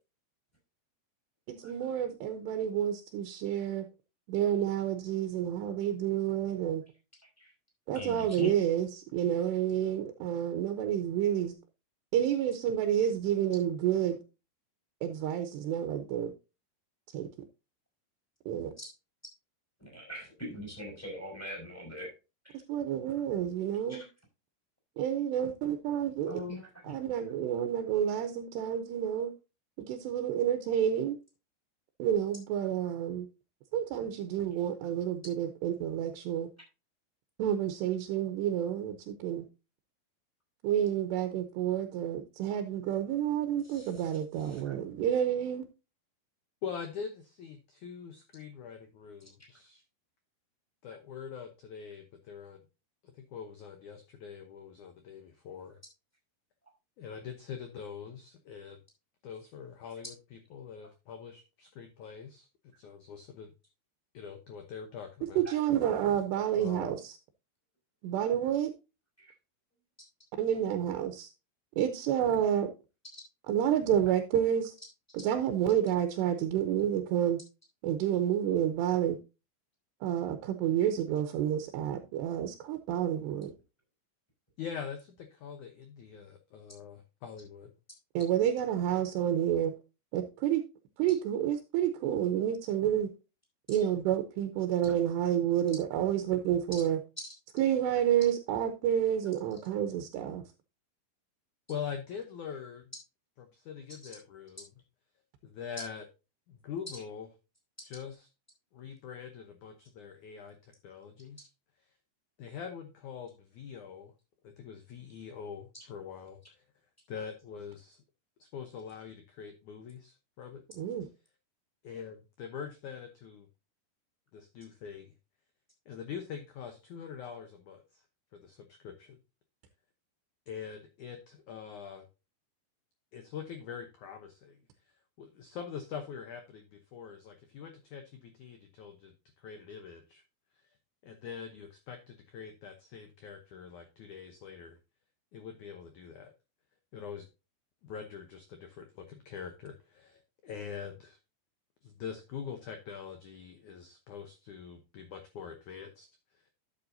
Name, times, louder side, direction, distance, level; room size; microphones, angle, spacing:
voice 1, 1.5-3.9 4.3-6.8 7.9-11.5 12.1-14.2 15.0-16.3 17.1-17.3 18.5-18.7 22.5-24.0 25.0-26.3 26.9-29.3 29.8-31.2 32.0-33.3 33.7-36.5 37.4-39.5 40.6-45.6 65.2-67.1 68.0-68.7 70.4-71.3 71.8-72.7 73.5-74.7 75.1-77.4 77.8-79.2 80.0-83.5 88.1-89.7 90.1-90.6 91.0-93.1 93.7-97.0 97.6-100.4 120.8-121.1, right 10 dB, 80° right, 2.9 m, -29 dB
voice 2, 7.9-8.5 18.8-18.9 19.8-22.1 22.4-22.5 23.9-24.1 26.2-27.0 43.6-43.9 44.4-44.7 49.2-49.3 65.4-65.5 69.2-69.3 94.8-94.9 106.9-107.0, left 1 dB, 5° left, 4.1 m, -42 dB
voice 3, 46.6-49.8 50.8-52.6 53.0-55.8 57.0-58.8 59.2-62.5 62.8-63.5 64.1-65.5 66.5-66.9 84.6-87.7 101.7-102.8 103.4-104.7 105.4-106.0 106.5-107.3 107.8-108.3 108.7-111.5 112.4-114.1 114.4-116.6 117.1-118.0 118.4-120.6 121.8-123.5 124.3-125.1 125.9-128.0 128.3-129.2 130.5-132.1 133.1-134.6 135.2-140.2 141.0-144.8 145.3-146.3 146.9-147.2 147.8-151.2 151.8-156.1, left 7 dB, 85° left, 1.7 m, -44 dB
11.5 x 7.6 x 2.7 m
omnidirectional pair, 5.0 m